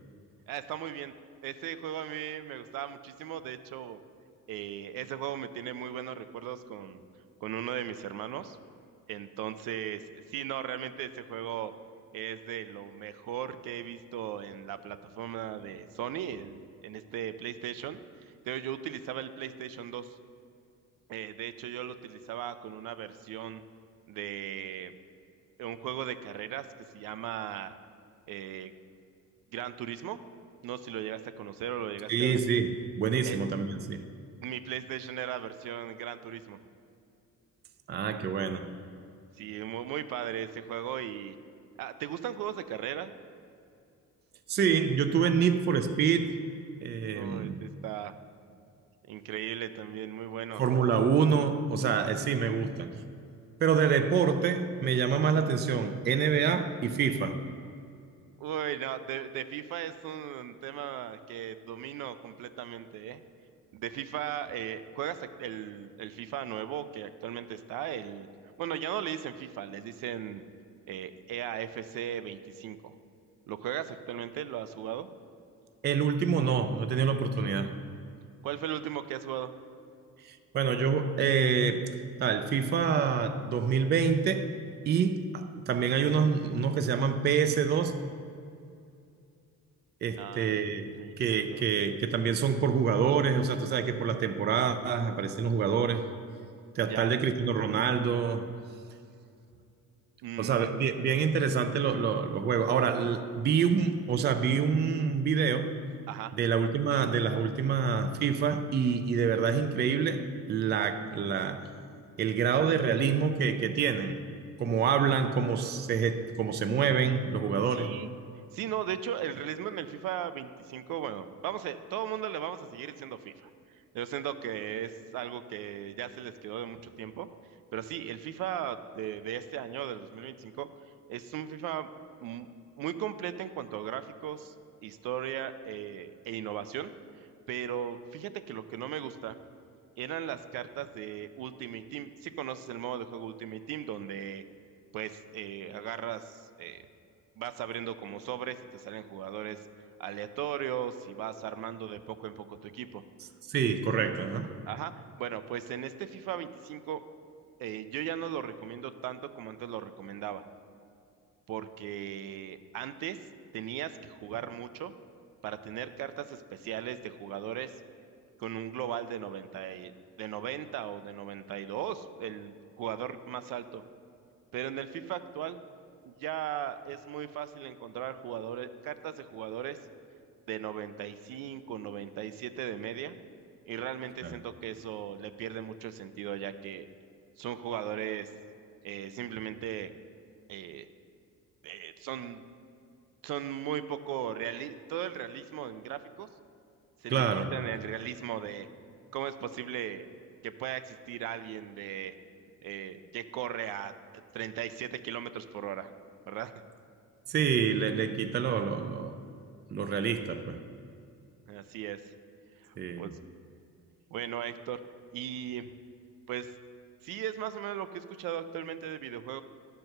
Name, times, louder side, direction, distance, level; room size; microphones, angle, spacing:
voice 1, 0.5-1.1 1.4-4.0 4.5-7.0 7.4-8.6 9.1-10.0 10.3-11.7 12.1-18.0 18.5-20.1 21.1-23.6 24.1-24.9 25.6-26.7 26.9-27.8 28.3-28.7 29.5-30.2 30.6-32.4 33.2-33.4 34.4-36.6 39.4-41.4 41.8-43.1 47.1-48.1 49.1-50.6 58.4-63.2 63.7-68.3 68.6-70.4 70.9-73.0 73.5-75.1 77.3-77.5 78.4-79.5 90.2-90.6 91.0-91.6 96.8-97.1 100.2-100.8 106.1-106.3 117.7-118.1 118.5-123.5 123.9-127.3 127.7-130.7 131.1-131.9 132.2-132.5 132.8-134.5 134.8-139.4 140.0-144.4 144.9-146.8 147.4-149.6 150.0-153.0 154.7-154.9 155.2-157.0 157.6-160.4 161.5-163.2 163.5-164.9 165.4-167.7 168.4-169.9 170.2-173.8 174.5-175.6 176.1-179.8 180.5-183.2 183.7-186.9 187.4-188.3 188.8-189.9 190.5-190.9 191.6-192.4 193.2-196.3 197.0-197.2 197.5-198.7 199.1-200.1 200.4-202.1 202.6-205.9 206.3-206.5 211.5-212.1 212.6-213.1 214.1-214.8 215.1-215.7 216.3-216.5 217.0-219.4, right 11 dB, 85° right, 0.5 m, -37 dB
voice 2, 32.1-34.0 37.9-38.7 44.5-46.4 46.8-47.7 50.6-52.9 53.6-57.4 75.8-77.7 80.3-81.9 82.2-84.5 84.9-88.0 90.0-90.9 91.2-96.0 96.8-98.5 100.4-105.8 106.3-111.7 112.2-114.2 114.6-118.0 153.5-154.5 184.2-184.3 197.1-197.5 207.3-209.2 209.7-210.6 212.8-213.1, right 6 dB, 30° right, 0.4 m, -27 dB
12.0 x 4.6 x 6.5 m
cardioid pair, 175°, 33 cm